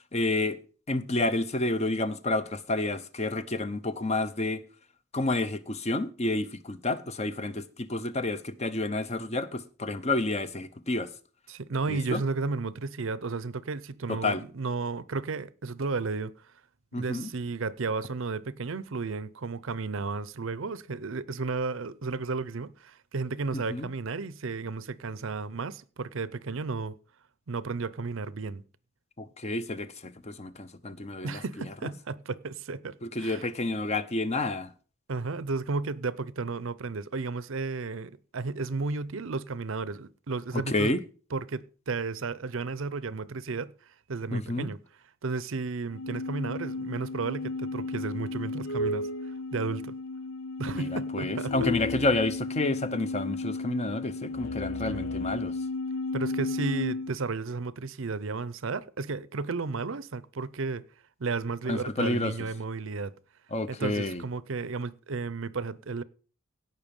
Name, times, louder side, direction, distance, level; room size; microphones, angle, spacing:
voice 1, 0.1-0.6 0.9-4.6 5.1-11.1 11.9-12.2 14.1-14.4 16.9-17.3 23.5-23.9 29.2-31.4 31.8-31.9 33.0-34.7 40.7-41.0 44.3-44.7 50.7-55.5 61.7-62.3 63.5-64.2, left 2 dB, 30° left, 0.7 m, -30 dB
voice 2, 11.5-16.3 17.0-27.0 27.5-28.6 31.2-33.5 35.1-41.0 41.3-44.8 45.2-49.1 49.5-49.9 50.6-51.7 54.9-55.1 56.1-60.8 61.2-63.1 63.7-66.0, right 4 dB, 60° right, 0.6 m, -33 dB
sound 1, 45.9-57.1, left 3 dB, 90° left, 0.7 m, -33 dB
17.0 x 5.8 x 5.3 m
head